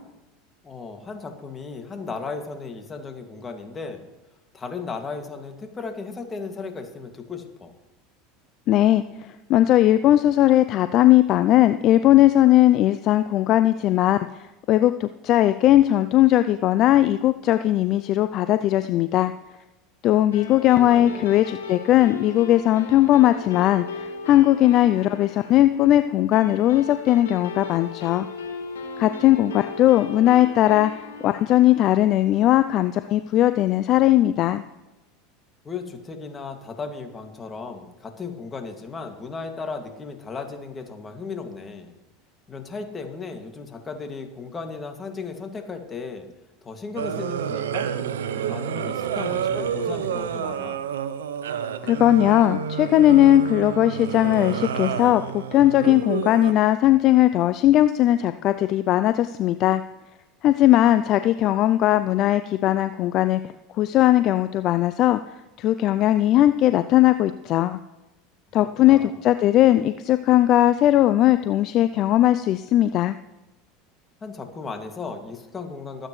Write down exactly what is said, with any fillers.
어, 한 작품이 한 나라에서는 일상적인 공간인데 다른 나라에서는 특별하게 해석되는 사례가 있으면 듣고 싶어. 네, 먼저 일본 소설의 다다미 방은 일본에서는 일상 공간이지만 외국 독자에겐 전통적이거나 이국적인 이미지로 받아들여집니다. 또 미국 영화의 교회 주택은 미국에선 평범하지만 한국이나 유럽에서는 꿈의 공간으로 해석되는 경우가 많죠. 같은 공간도 문화에 따라 완전히 다른 의미와 감정이 부여되는 사례입니다. 구의 주택이나 다다미 방처럼 같은 공간이지만 문화에 따라 느낌이 달라지는 게 정말 흥미롭네. 이런 차이 때문에 요즘 작가들이 공간이나 상징을 선택할 때 더 신경을 쓰는 편일까? 아니면 익숙한 방식을 고수하는 경우도 많아? 그건요, 최근에는 글로벌 시장을 의식해서 보편적인 공간이나 상징을 더 신경 쓰는 작가들이 많아졌습니다. 하지만 자기 경험과 문화에 기반한 공간을 고수하는 경우도 많아서 두 경향이 함께 나타나고 있죠. 덕분에 그렇구나. 독자들은 익숙함과 새로움을 동시에 경험할 수 있습니다. 한 작품 안에서 익숙한 공간과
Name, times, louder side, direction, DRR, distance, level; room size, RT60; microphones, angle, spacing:
voice 1, 0.6-4.0 4.5-7.7 20.7-21.3 35.6-41.9 42.5-46.3 46.6-47.9 48.5-50.8 68.8-69.2 74.2-76.1, left 4 dB, 25° left, 4 dB, 2.2 m, -35 dB
voice 2, 8.7-19.3 20.0-28.3 29.0-30.9 31.2-34.6 51.8-59.8 60.4-63.4 63.7-65.2 65.6-67.8 68.5-73.2, left 13 dB, 50° left, 11 dB, 0.4 m, -18 dB
sound 1, 20.3-33.1, left 4 dB, 90° left, 1.8 m, -37 dB
sound 2, 47.0-56.5, right 8 dB, 85° right, 0.7 m, -29 dB
22.0 x 8.8 x 3.2 m, 1.0 s
hypercardioid pair, 90°, 0 cm